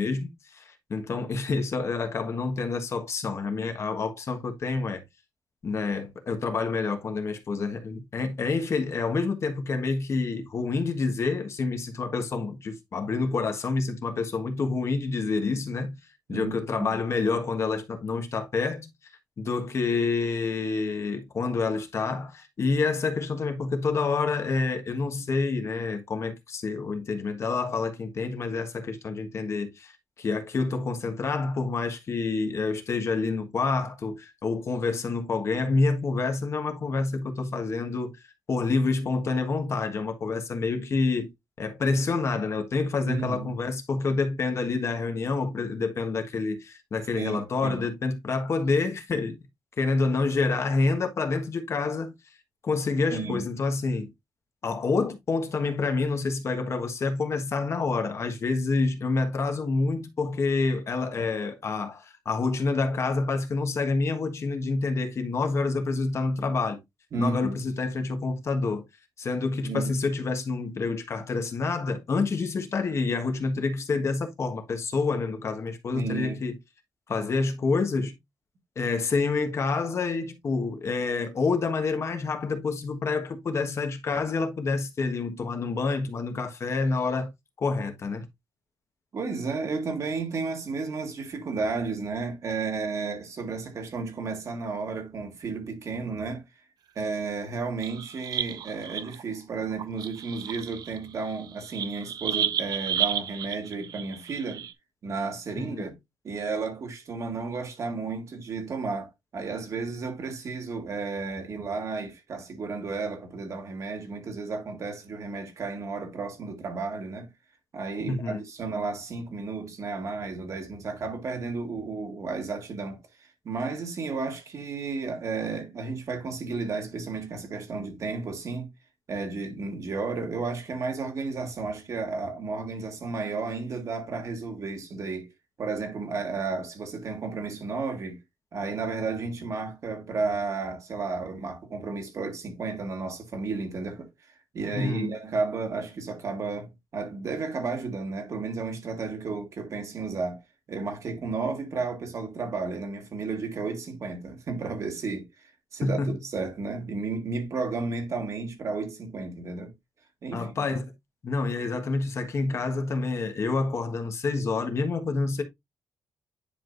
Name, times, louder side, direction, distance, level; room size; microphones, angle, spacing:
voice 1, 0.0-5.0 5.6-16.0 16.3-18.9 19.4-29.9 30.2-38.1 38.5-41.3 41.6-49.4 49.8-52.1 52.6-54.1 54.6-66.8 67.2-68.8 69.2-76.6 77.1-78.1 78.7-87.3 87.6-88.3 105.7-105.8 118.1-118.4 144.7-145.1 155.8-156.2 160.3-160.8 161.2-165.4, left 4 dB, 45° left, 1.4 m, -28 dB
voice 2, 16.3-16.9 43.1-43.6 47.1-47.9 53.1-53.5 67.1-67.6 69.6-69.9 75.9-76.4 89.1-96.4 97.0-104.7 105.0-106.0 106.2-117.3 117.7-128.7 129.1-135.3 135.6-138.2 138.5-150.4 150.7-159.7 160.2-160.5, right 4 dB, 50° right, 1.9 m, -33 dB
sound 1, 97.7-99.2 99.7-104.7, right 9 dB, 75° right, 0.8 m, -32 dB
10.0 x 4.8 x 2.5 m
wide cardioid pair, 155°, 7 cm